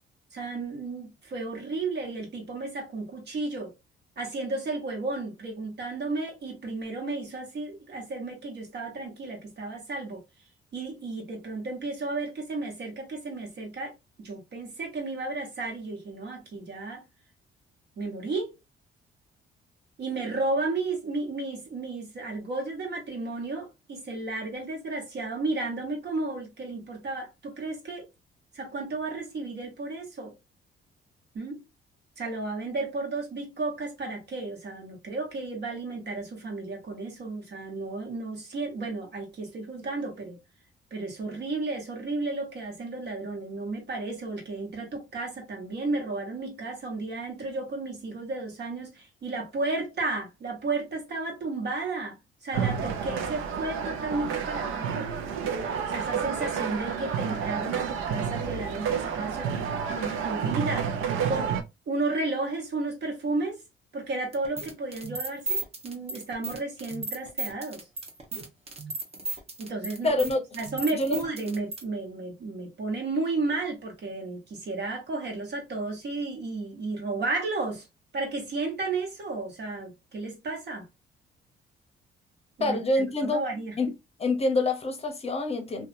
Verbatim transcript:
O sea, mm, fue horrible y el tipo me sacó un cuchillo haciéndose el huevón, preguntándome y primero me hizo así, hacerme que yo estaba tranquila, que estaba a salvo. Y, y de pronto empiezo a ver que se me acerca, que se me acerca. Yo pensé que me iba a abrazar y yo dije, no, aquí ya me morí. Y me roba mis, mi- mis, mis argollas de matrimonio y se larga el desgraciado mirándome como el que le importaba. ¿Tú crees que, o sea, cuánto va a recibir él por eso? ¿Mm? O sea, lo va a vender por dos bicocas, ¿para qué? O sea, no creo que él va a alimentar a su familia con eso. O sea, no, no, sien- bueno, aquí estoy juzgando, pero, pero es horrible, es horrible lo que hacen los ladrones, no me parece. O el que entra a tu casa también, me robaron mi casa. Un día entro yo con mis hijos de dos años y la puerta, la puerta estaba tumbada. O sea, la toqué y se fue totalmente para abajo. O sea, esa sensación de que te entraron a tu casa, violaron tu espacio, tu vida, con unos relojes, unos perfumes, porque era todo lo que podían llevarse. Mm, Estábamos recién trasteados. Entonces, no, Claro, no, eso me yo no, pudre, me, me, me, me pone muy mal, porque quisiera cogerlos a todos y, y, y robarlos, para que sientan eso. O sea, ¿qué les pasa? No, claro, yo yo no entiendo, robaría. en- entiendo la frustración y entiendo,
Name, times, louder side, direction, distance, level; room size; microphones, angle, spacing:
voice 1, 0.3-3.7 4.2-10.2 10.7-17.0 18.0-18.5 20.0-28.1 28.5-30.3 31.3-31.6 32.2-40.4 40.9-52.2 52.4-55.1 55.9-60.9 61.3-61.6 61.9-63.6 63.9-67.8 69.6-70.2 70.5-77.9 78.1-80.9 82.6-83.8, right 3 dB, 60° right, 1.3 m, -33 dB
sound 1, 52.5-61.6, right 7 dB, 85° right, 0.5 m, -30 dB
sound 2, 64.3-71.8, right 3 dB, 30° right, 0.9 m, -35 dB
voice 2, 70.0-70.4 70.9-71.2 82.6-83.4 83.8-83.9 84.2-85.9, left 2 dB, 30° left, 0.7 m, -26 dB
2.6 x 2.3 x 2.6 m
cardioid pair, 90°, 20 cm